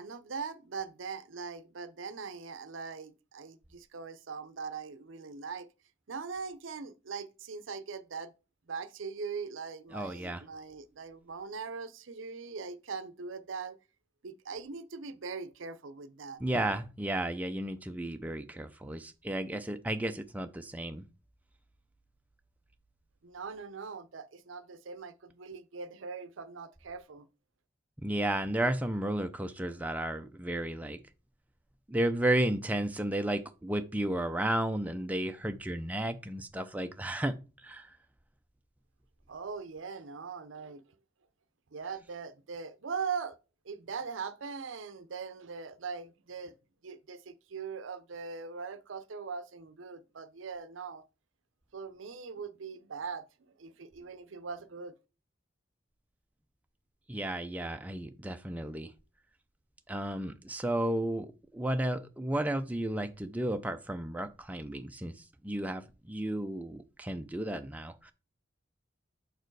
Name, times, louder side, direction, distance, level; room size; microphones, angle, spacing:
voice 1, 0.0-5.7 6.1-8.3 8.7-13.8 14.2-16.4 23.2-27.3 39.3-40.8 41.7-43.4 43.7-46.5 46.8-51.0 51.7-53.3 53.6-54.9, right 5 dB, 75° right, 0.6 m, -41 dB
voice 2, 9.9-10.4 16.4-21.0 28.0-31.0 31.9-37.3 37.6-37.9 57.1-58.9 59.9-65.1 65.4-68.1, right 1 dB, 10° right, 0.5 m, -33 dB
6.3 x 4.5 x 4.7 m
head